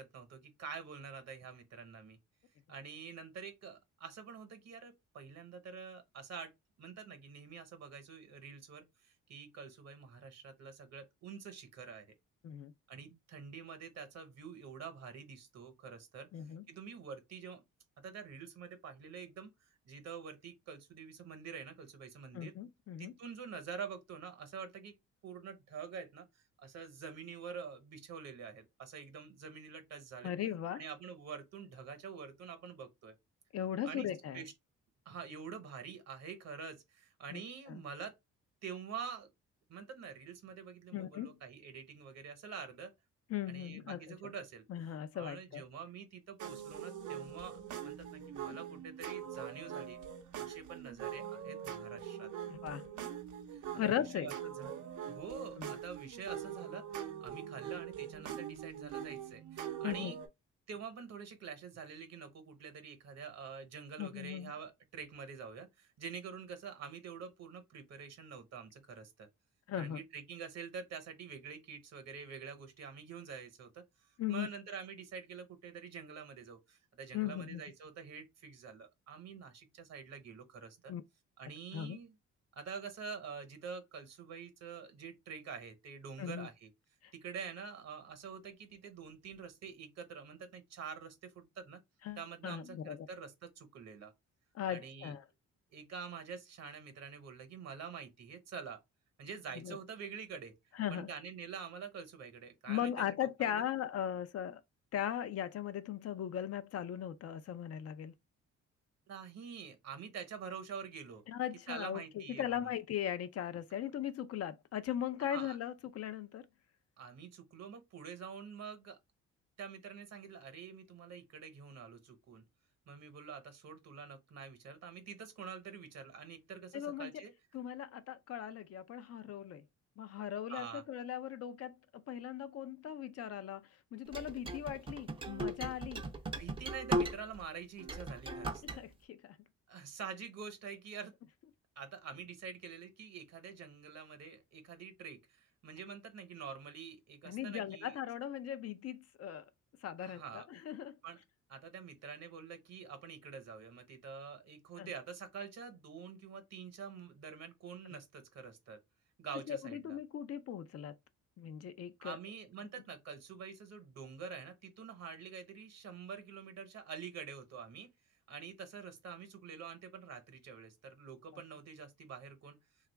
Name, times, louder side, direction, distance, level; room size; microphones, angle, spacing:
voice 1, 0.0-2.2 2.7-12.1 12.9-16.3 16.7-17.6 18.0-22.6 23.0-25.0 25.2-30.3 30.7-33.2 33.8-34.1 34.3-34.5 35.0-38.2 38.6-39.3 39.7-42.9 43.5-44.6 45.1-50.0 50.4-52.3 53.5-60.2 60.7-69.3 69.8-73.8 74.3-80.9 81.4-82.1 82.5-86.7 87.1-91.8 92.2-94.1 94.7-95.1 95.7-98.8 99.2-100.6 100.9-103.6 109.1-111.2 111.7-112.7 115.2-115.6 117.0-119.0 119.6-122.4 122.9-127.3 130.5-130.8 136.4-138.8 139.7-141.1 141.8-148.0 150.0-150.4 151.0-151.2 151.5-158.8 159.2-160.0 162.0-167.9 168.3-172.6, right 6 dB, 60° right, 0.9 m, -47 dB
voice 2, 16.3-16.6 22.3-23.1 30.2-30.8 33.5-34.4 37.3-37.4 37.7-37.8 40.9-41.4 43.3-44.2 44.7-45.6 48.5-48.6 52.5-52.8 53.8-54.3 55.6-55.7 59.8-60.1 64.0-64.5 69.7-70.0 74.2-74.5 77.1-77.6 80.9-81.0 81.7-82.0 86.2-86.5 87.0-87.1 92.0-93.1 94.5-95.2 99.6-99.8 100.7-101.1 102.7-104.6 104.9-108.1 111.3-116.5 126.7-127.2 127.5-129.6 130.0-136.1 138.3-138.4 138.7-139.4 147.3-149.4 149.8-151.0 154.8-154.9 159.5-160.9 161.4-162.2, left 10 dB, 55° left, 0.4 m, -39 dB
sound 1, 46.4-60.3, right 9 dB, 80° right, 0.6 m, -43 dB
sound 2, 134.1-137.4 137.8-138.8, right 1 dB, 15° right, 0.5 m, -37 dB
2.9 x 2.4 x 3.3 m
cardioid pair, 90°, 30 cm